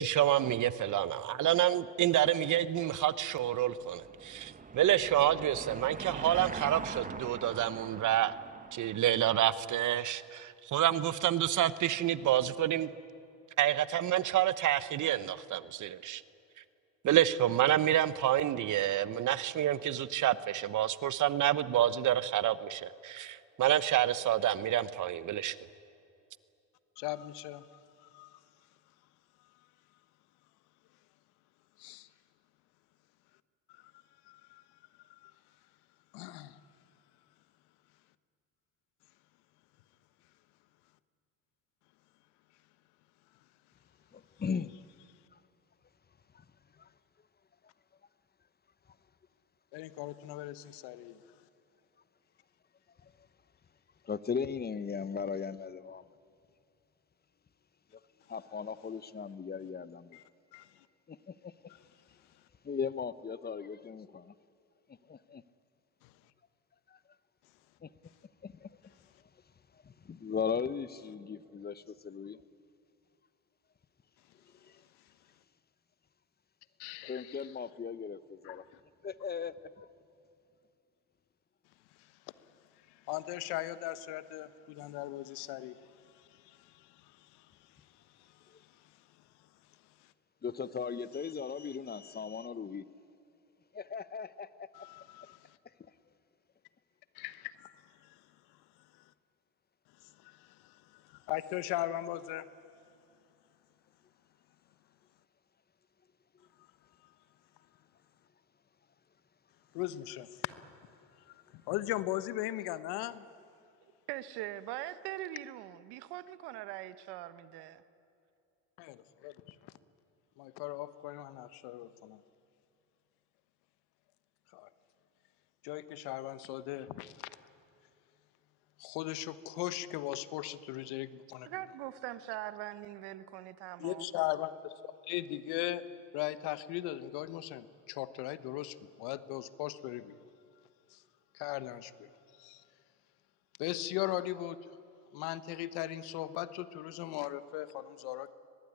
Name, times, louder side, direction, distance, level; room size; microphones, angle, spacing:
voice 1, 0.0-8.3 8.7-12.9 13.6-16.2 17.0-25.6, right 12 dB, 45° right, 1.1 m, -28 dB
Car passing by / Engine, 3.2-10.0, right 4 dB, 20° right, 1.2 m, -44 dB
voice 2, 27.0-27.7 28.0-28.4 31.8-32.1 33.7-33.9 34.3-34.6 35.1-35.3 36.1-36.6 49.7-51.2 60.1-60.2 60.5-60.8 66.0-66.1 76.8-77.5 78.4-78.8 82.0-82.1 82.9-87.8 88.2-88.3 88.8-88.9 94.7-95.6 97.1-98.2 98.9-99.0 100.0-102.5 109.7-110.5 111.3-113.2 118.8-119.6 120.4-122.2 124.5-124.7 125.6-127.3 128.8-131.5 133.8-135.8 136.1-140.2 140.9-141.0 141.3-142.1 142.4-142.6 143.6-144.6 145.1-148.3, left 15 dB, 70° left, 1.3 m, -39 dB
voice 3, 44.1-44.7 46.3-46.4 46.8-46.9 53.0-53.1 54.0-56.0 58.3-60.2 61.1-61.5 62.6-64.3 65.1-65.4 67.8-67.9 68.4-68.7 69.8-72.4 74.6-74.8 77.1-78.6 79.0-79.9 90.4-92.9 93.7-94.7, left 6 dB, 25° left, 0.9 m, -38 dB
voice 4, 114.1-117.8 131.5-134.0, right 15 dB, 70° right, 1.4 m, -42 dB
23.5 x 20.0 x 9.7 m
supercardioid pair, 85°, 40 cm